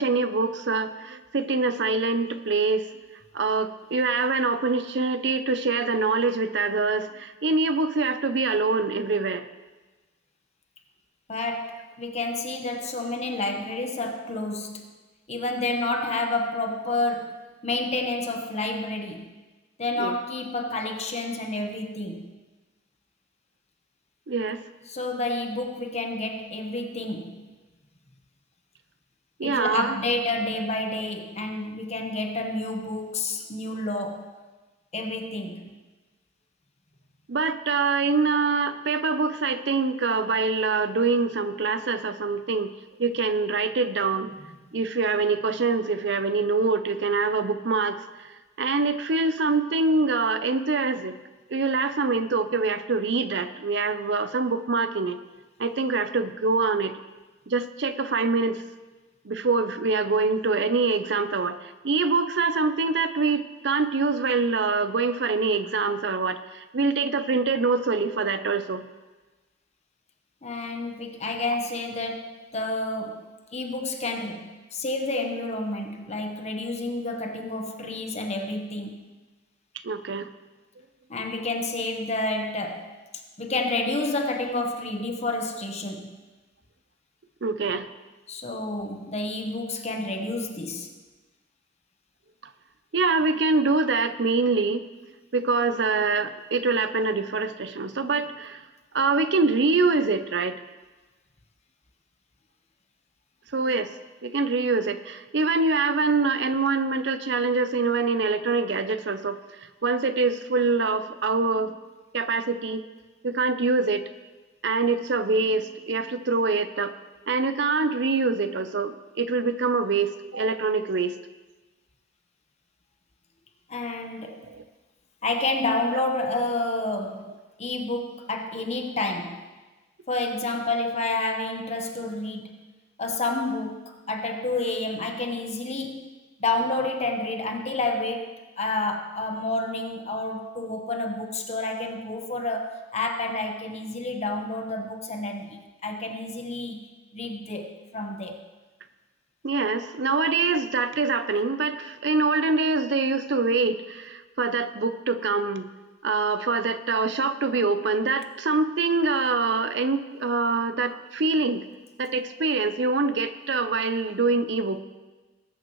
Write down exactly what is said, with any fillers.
any books, uh, sit in a silent place. Uh, you have an opportunity to share the knowledge with others. In ebooks you have to be alone everywhere. But we can see that so many libraries are closed. Even they not have a proper maintenance of library. They Yes. not keep a collections and everything. Yes. So the ebook we can get everything. It will Yeah. update a day by day and we can get a new books, new law, everything. But uh, in uh, paper books, I think uh, while uh, doing some classes or something, you can write it down. If you have any questions, if you have any note, you can have a bookmarks, and it feels something uh, enthusiastic. You'll have some into. Okay, we have to read that. We have uh, some bookmark in it. I think we have to go on it. Just check a five minutes before we are going to any exams or what. E-books are something that we can't use while uh, going for any exams or what. We'll take the printed notes only for that also. And we, I can say that the ebooks can save the environment, like reducing the cutting of trees and everything. Okay. And we can save that, uh, we can reduce the cutting of tree deforestation. Okay. So the ebooks can reduce this. Yeah, we can do that mainly because uh, it will happen a deforestation. So, but uh, we can reuse it, right? So yes, we can reuse it. Even you have an uh, environmental challenges even in electronic gadgets also. Once it is full of our capacity, you can't use it, and it's a waste. You have to throw it, uh, and you can't reuse it also. It will become a waste, electronic waste. And I can download a ebook at any time. For example, if I have interest to read a some book at a two a m, I can easily download it and read until I wait uh, a morning or to open a bookstore. I can go for a app and I can easily download the books and I, I can easily read the, from there. Yes, nowadays that is happening, but in olden days they used to wait for that book to come, uh, for that uh, shop to be open. That something, uh, in, uh, that feeling, that experience you won't get uh, while doing ebook.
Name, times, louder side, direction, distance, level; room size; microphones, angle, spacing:
voice 1, 0.0-2.9 3.3-9.5 20.0-20.1 24.3-24.6 29.4-30.0 37.3-42.7 43.0-44.3 44.7-51.2 51.5-55.2 55.6-57.0 57.5-58.6 59.2-68.8 79.8-80.3 87.4-87.9 92.9-94.8 95.3-98.6 98.9-100.6 103.5-103.9 104.2-109.4 109.8-111.7 112.1-112.8 113.2-114.1 114.6-116.9 117.3-121.2 124.4-124.6 125.9-126.0 149.4-155.7 156.0-161.6 162.0-164.8, right 4 dB, 70° right, 0.7 m, -24 dB
voice 2, 11.3-14.9 15.3-19.4 19.8-22.3 24.9-27.4 29.4-34.3 34.9-35.7 70.4-79.1 81.1-86.2 88.3-90.9 123.7-124.5 125.2-127.3 127.6-129.4 130.1-132.5 133.0-136.1 136.4-146.8 147.1-148.4, left 2 dB, 40° left, 1.0 m, -29 dB
20.0 x 9.0 x 3.1 m
head